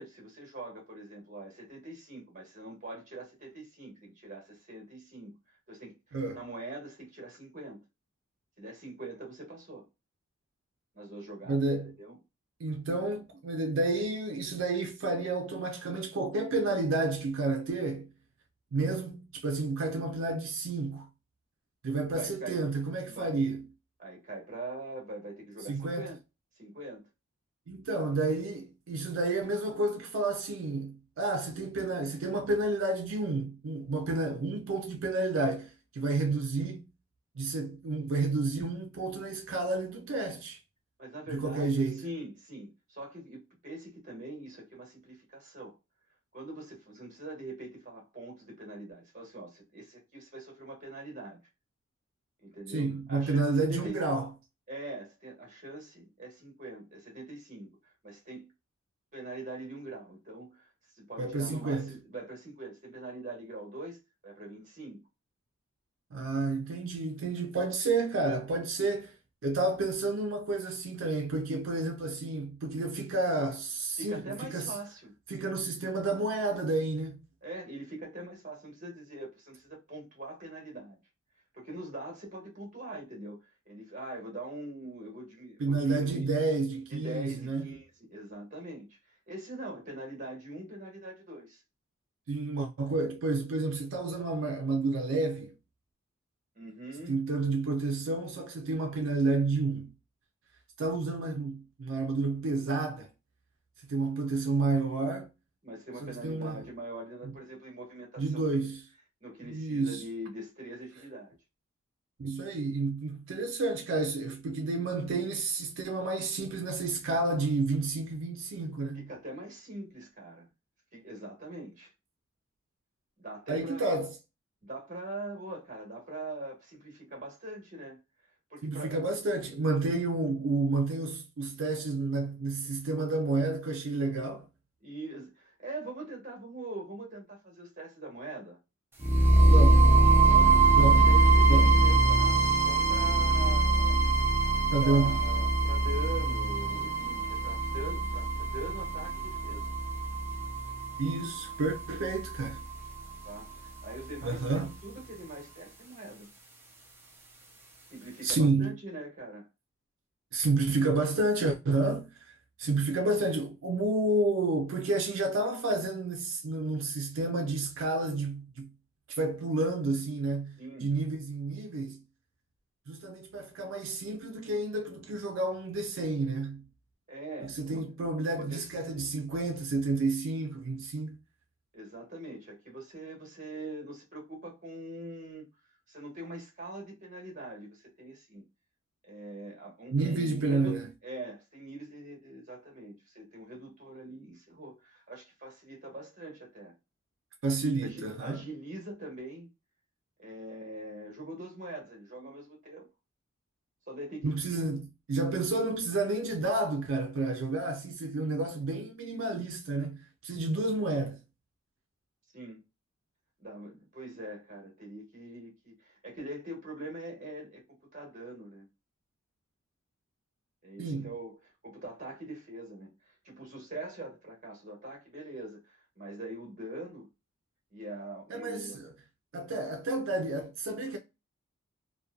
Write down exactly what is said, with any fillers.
Se você joga, por exemplo, lá, é setenta e cinco, mas você não pode tirar setenta e cinco, tem que tirar sessenta e cinco. Então, você tem que, é. na moeda, você tem que tirar cinquenta. Se der cinquenta, você passou. Nas duas jogadas, de... entendeu? Então, daí, isso daí faria automaticamente qualquer penalidade que o cara ter, mesmo, tipo assim, o cara tem uma penalidade de cinco, ele vai para setenta, cai. Como é que faria? Aí cai para... Vai, vai ter que jogar cinquenta. cinquenta. Então, daí, isso daí é a mesma coisa do que falar assim, ah, você tem, penal, você tem uma penalidade de um, uma pena, um ponto de penalidade, que vai reduzir, de ser, um, vai reduzir um ponto na escala ali do teste. Mas, na verdade, de qualquer jeito. Sim, sim. Só que pense que também isso aqui é uma simplificação. Quando você... Você não precisa, de repente, falar pontos de penalidade. Você fala assim, ó, esse aqui você vai sofrer uma penalidade. Entendeu? Sim, uma penalidade de um grau. É, você tem, a chance é cinquenta, é setenta e cinco. Mas você tem penalidade de um grau. Então, você pode vai para cinquenta. Vai para cinquenta. Se tem penalidade de grau dois, vai para vinte e cinco. Ah, entendi, entendi. Pode ser, cara, pode ser... Eu tava pensando numa coisa assim também, porque, por exemplo, assim, porque fica, sim, fica até mais fica, fácil. Fica no sistema da moeda daí, né? É, ele fica até mais fácil, não precisa dizer, você não precisa pontuar a penalidade. Porque nos dados você pode pontuar, entendeu? Ele, ah, eu vou dar um... Eu vou diminuir, penalidade de dez, de quinze, de dez, né? De quinze, exatamente. Esse não, é penalidade um, penalidade dois. Sim, uma coisa, por exemplo, você tá usando uma armadura leve, uhum. Você tem tanto de proteção, só que você tem uma penalidade de um. Você está usando uma, uma armadura pesada, você tem uma proteção maior. Mas tem uma penalidade tem uma, maior, por exemplo, em movimentação. De dois. No que precisa de destreza e agilidade. Isso aí. Interessante, cara. Isso, porque daí mantém esse sistema mais simples nessa escala de vinte e cinco e vinte e cinco, né? Fica até mais simples, cara. Fica, exatamente. Dá até aí pra... que tá. Dá pra, boa, cara, dá pra simplificar bastante, né? Porque simplifica pra... bastante. Mantém, o, o, mantém os, os testes na, nesse sistema da moeda, que eu achei legal. E, é, vamos tentar, vamos, vamos tentar fazer os testes da moeda. Vamos. Vamos. Pra dano. Pra dano, pra dano, ataque e defesa. Isso, perfeito, cara. Aí os demais, uhum. Tudo que ele mais testa é moeda. Simplifica Sim. bastante, né, cara? Simplifica bastante, uhum. Simplifica bastante. O, porque a gente já estava fazendo nesse, num sistema de escalas de, de, que vai pulando, assim, né? Sim. De níveis em níveis, justamente para ficar mais simples do que ainda do que jogar um D cem, né? É. Você tem probabilidade discreta de cinquenta, setenta e cinco, vinte e cinco. Exatamente. Aqui você, você não se preocupa com... Você não tem uma escala de penalidade. Você tem, assim... É, um, níveis de penalidade. É, você tem níveis de, de... Exatamente. Você tem um redutor ali e encerrou. Acho que facilita bastante até. Facilita. Agiliza, agiliza também. É, jogou duas moedas. Ele joga ao mesmo tempo. Só daí tem que... Não precisa... Já pensou não precisar nem de dado, cara, para jogar? Assim, você tem um negócio bem minimalista, né? Precisa de duas moedas. Sim, Dá, pois é, cara, teria que, que... É que daí tem, o problema é, é, é computar dano, né? É isso que é o computar ataque e defesa, né? Tipo, o sucesso e o fracasso do ataque, beleza. Mas aí o dano e a... É, mas até, até daria... Sabia que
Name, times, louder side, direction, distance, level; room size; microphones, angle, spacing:
voice 1, 0.0-5.3 5.7-7.8 8.6-9.9 10.9-12.2 22.1-22.6 23.0-23.3 24.0-26.2 26.6-27.0 41.0-45.7 46.3-51.4 52.4-54.0 54.7-58.5 59.1-60.7 60.9-64.0 64.2-65.0 74.0-75.1 77.4-81.0 81.5-83.4 83.7-86.3 86.9-91.6 96.5-97.1 105.6-108.7 109.2-111.3 118.9-120.5 120.9-121.9 123.2-123.8 124.6-128.0 128.5-129.0 134.8-138.6 140.3-140.6 140.9-144.0 144.8-149.6 153.2-156.3 157.9-159.5 170.6-170.9 177.1-177.9 178.4-178.7 181.7-185.4 185.9-188.4 189.0-196.7 197.8-199.5 200.2-202.9 203.9-204.3 212.3-212.6 213.4-217.6 217.9-218.7 220.6-221.4 221.6-227.1 227.7-228.8, right 2 dB, 40° right, 1.2 m, -43 dB
voice 2, 11.5-11.9 12.6-18.1 18.7-21.1 21.8-23.6 25.7-26.1 27.7-36.9 37.4-40.6 41.3-42.0 52.7-54.3 61.2-61.9 66.1-69.2 69.4-74.8 75.3-77.2 85.6-87.7 92.3-95.5 97.1-99.9 100.8-103.1 103.8-105.3 106.0-106.6 107.2-107.3 108.2-108.8 109.4-110.0 112.2-119.1 123.5-124.2 128.6-134.5 139.5-139.9 140.8-141.1 141.5-141.8 144.7-145.2 151.0-152.6 154.2-154.7 158.2-158.8 160.3-168.7 169.1-172.0 172.9-176.6 177.4-181.2 189.9-190.9 197.4-198.4 204.2-211.2 220.8-221.1 228.3-228.9 229.3-231.0, right 3 dB, 85° right, 0.4 m, -30 dB
sound 1, 139.0-153.0, right 2 dB, 10° right, 0.5 m, -23 dB
2.9 x 2.1 x 2.3 m
head